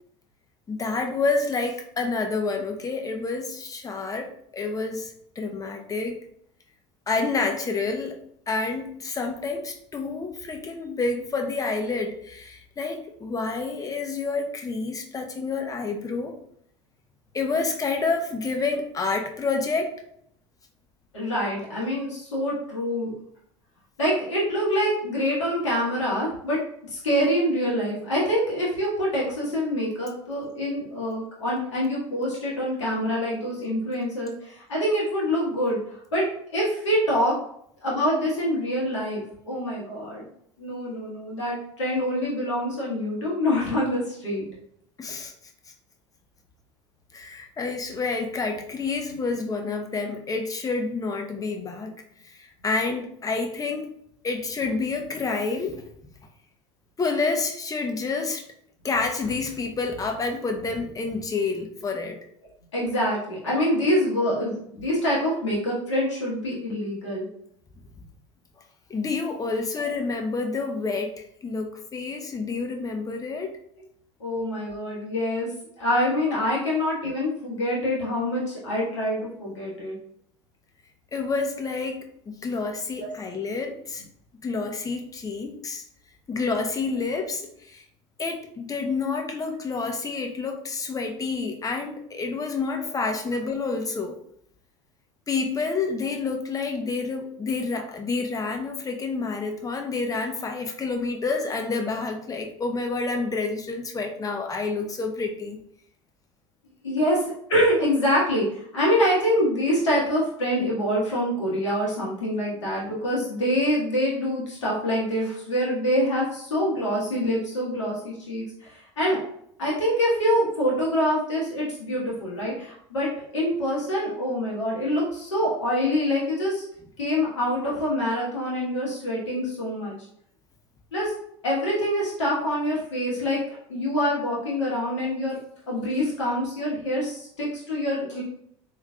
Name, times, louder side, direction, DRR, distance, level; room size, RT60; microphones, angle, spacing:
voice 1, 0.7-4.3 4.5-6.2 7.1-8.2 8.5-16.4 17.3-19.9 45.0-45.3 47.1-51.9 52.2-53.9 54.2-55.8 57.0-58.4 58.8-62.2 68.0-68.1 68.9-73.5 81.1-84.0 84.4-85.8 86.3-87.8 88.2-94.2 95.3-105.6, left 4 dB, 25° left, 4 dB, 0.6 m, -28 dB
voice 2, 21.1-23.1 24.0-26.6 26.9-35.8 36.1-36.3 36.5-37.3 37.8-40.3 40.6-44.5 62.7-67.3 69.8-69.9 74.2-75.5 75.8-80.0 106.8-119.2 119.6-123.1 123.3-126.6 127.0-130.0 130.9-131.1 131.4-133.4 133.7-135.4 135.7-138.2, equal, 85° left, -5 dB, 1.2 m, -25 dB
3.5 x 3.1 x 2.2 m, 0.69 s
hypercardioid pair, 80°, 15 cm